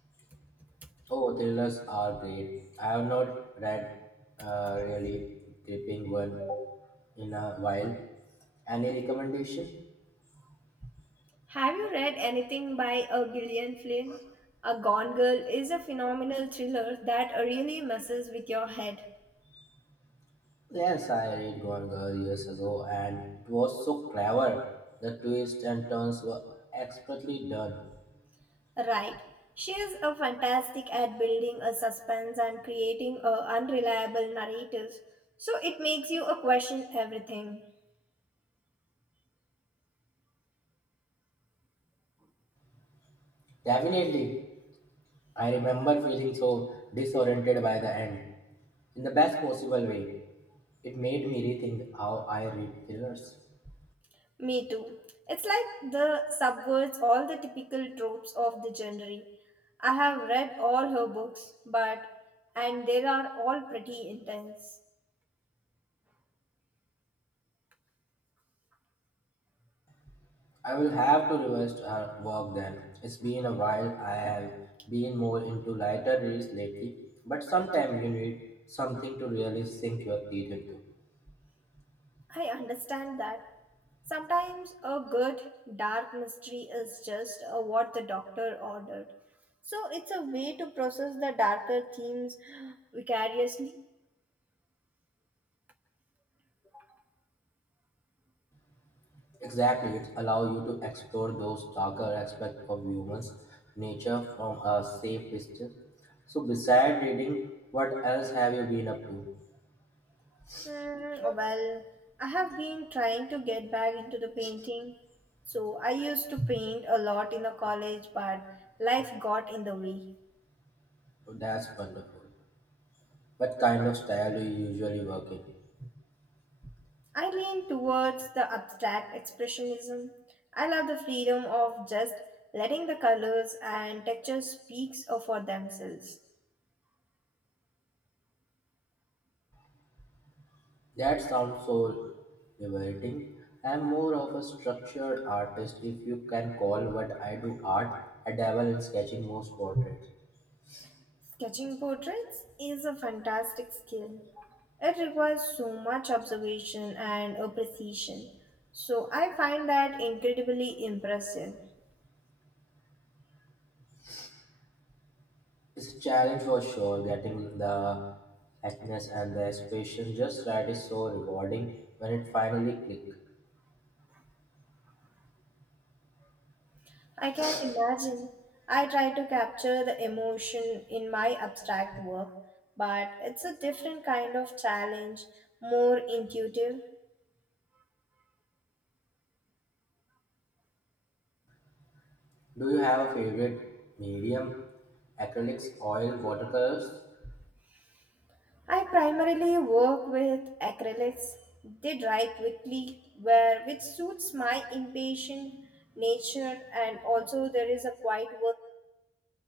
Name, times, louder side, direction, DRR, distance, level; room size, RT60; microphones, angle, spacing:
voice 1, 1.1-2.5 2.8-3.9 4.4-6.7 7.2-8.0 8.7-9.8 14.1-14.2 19.5-19.6 20.7-24.7 25.0-26.4 26.7-27.8 43.6-44.4 45.4-48.2 49.0-50.1 50.8-53.3 70.6-74.6 74.9-77.0 77.2-78.4 78.7-80.8 99.4-105.8 106.3-107.5 107.7-109.3 110.5-110.7 111.2-111.3 114.4-114.5 121.3-122.3 123.4-125.4 141.0-142.1 142.6-143.3 143.6-148.0 148.2-150.0 150.7-150.9 164.0-164.3 165.8-168.1 168.6-171.7 172.0-173.0 177.4-177.7 192.6-193.6 194.0-194.6 195.2-197.0, right 2 dB, 20° left, -2 dB, 2.6 m, -31 dB
voice 2, 11.5-14.2 14.6-19.0 28.8-29.2 29.6-35.0 35.4-37.6 54.4-55.0 55.3-59.2 59.8-62.1 62.5-64.5 82.3-83.4 84.1-89.1 89.7-93.7 96.7-96.8 99.4-99.5 110.6-111.9 112.2-114.9 115.5-118.5 118.8-120.0 127.1-130.1 130.5-132.2 132.5-136.2 151.4-152.3 152.6-154.5 154.8-158.3 158.7-161.6 177.2-178.3 178.7-182.3 182.8-185.2 185.6-186.8 198.7-201.2 201.6-205.6 206.0-208.5, right 1 dB, 10° right, 2 dB, 0.9 m, -31 dB
30.0 x 29.5 x 3.0 m, 1.0 s
head